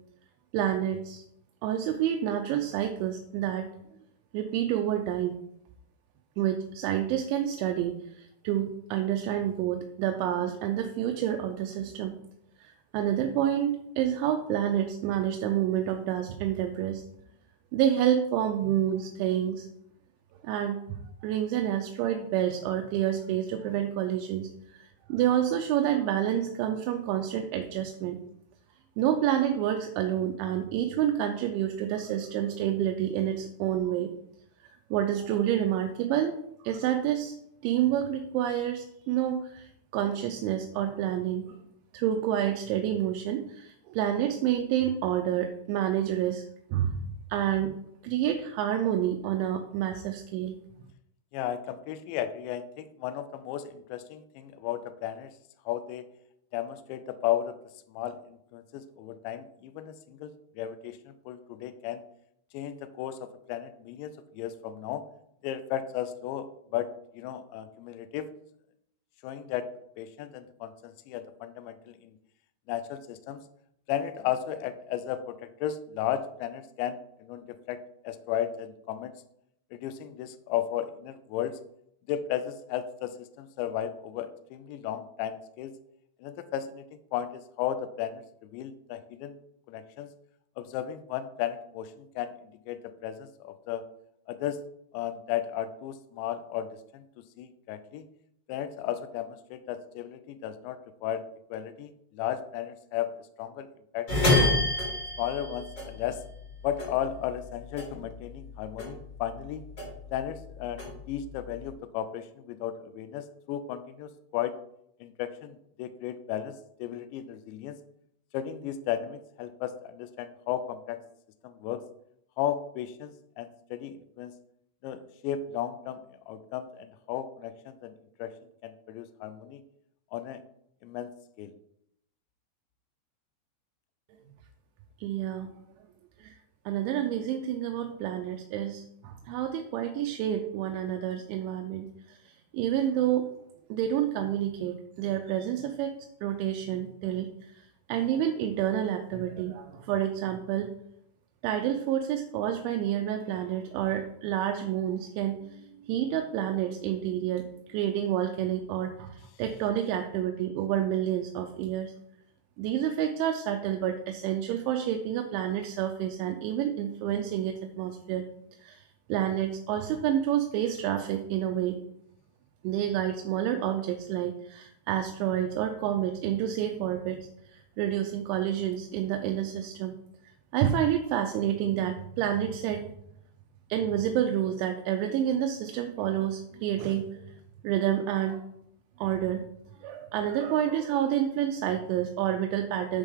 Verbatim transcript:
Planets also create natural cycles that repeat over time, which scientists can study to understand both the past and the future of the system. Another point is how planets manage the movement of dust and debris. They help form moons, things, and rings and asteroid belts or clear space to prevent collisions. They also show that balance comes from constant adjustment. No planet works alone, and each one contributes to the system's stability in its own way. What is truly remarkable is that this teamwork requires no consciousness or planning. Through quiet, steady motion, planets maintain order, manage risk, and create harmony on a massive scale. Yeah, I completely agree. I think one of the most interesting thing about the planets is how they demonstrate the power of the small influences over time. Even a single gravitational pull today can change the course of a planet millions of years from now. Their effects are slow, but you know, uh, cumulative, showing that patience and constancy are the fundamental in natural systems. Planets also act as a protectors. Large planets can you know deflect asteroids and comets, reducing risk of our inner worlds. Their presence helps the system survive over extremely long time scales. Another fascinating point is how the planets reveal the hidden connections. Observing one planet motion can indicate the presence of the others uh, that are too small or distant to see directly. Planets also demonstrate that stability does not require equality. Large planets have a stronger impact, while smaller ones are less, but all are essential to maintaining harmony. Finally, planets uh, teach the value of the cooperation without awareness. Through continuous quiet interaction, they create balance, stability, and resilience. Studying these dynamics help us understand how complex the system works, how patience and steady influence the shape long-term outcomes, and how connections and interaction can produce harmony on an immense scale. Yeah. Another amazing thing about planets is how they quietly shape one another's environment. Even though they don't communicate, their presence affects rotation, tilt, and even internal activity. For example, tidal forces caused by nearby planets or large moons can heat a planet's interior, creating volcanic or tectonic activity over millions of years. These effects are subtle but essential for shaping a planet's surface and even influencing its atmosphere. Planets also control space traffic in a way. They guide smaller objects like asteroids or comets into safe orbits, reducing collisions in the inner system. I find it fascinating that planets set invisible rules that everything in the system follows, creating rhythm and order. Another point is how they influence cycles, orbital patterns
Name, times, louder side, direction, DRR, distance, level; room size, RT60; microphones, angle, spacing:
voice 1, 0.5-1.2 1.6-3.7 4.3-5.4 6.4-12.2 12.6-17.0 17.7-19.7 20.4-20.8 21.2-28.2 29.0-34.1 34.9-36.3 36.6-37.3 37.6-41.5 41.9-46.4 46.7-47.8 48.0-50.6 135.0-135.5 136.2-136.3 136.7-143.3 143.7-145.9 146.2-147.3 147.5-150.7 151.4-161.9 162.6-168.2 168.6-168.8 169.1-171.8 172.6-179.9 180.5-182.8 183.7-187.2 187.6-188.5 189.0-189.4 189.8-193.0, right 11 dB, 80° right, 4 dB, 2.9 m, -29 dB
voice 2, 51.3-55.3 55.7-56.1 56.5-57.6 57.9-62.0 62.5-65.0 65.4-68.3 69.2-69.7 70.0-72.1 72.7-73.4 73.9-79.1 79.7-81.6 82.1-85.7 86.2-86.8 87.1-89.4 89.7-90.1 90.6-92.3 92.7-93.8 94.3-94.6 94.9-98.1 98.5-101.2 101.5-103.7 103.9-104.5 105.2-106.2 106.6-109.7 110.1-114.5 115.0-117.8 118.3-121.0 121.4-121.8 122.4-124.3 124.8-126.0 126.3-128.3 128.6-129.6 130.1-130.4 130.8-131.1 131.4-131.5, left 10 dB, 85° left, 11 dB, 2.7 m, -34 dB
sound 1, 104.1-106.5 106.8-108.5 108.8-110.2 110.5-111.7, left 2 dB, 25° left, 3.5 m, -28 dB
8.3 x 6.6 x 3.6 m, 0.74 s
omnidirectional pair, 5.5 m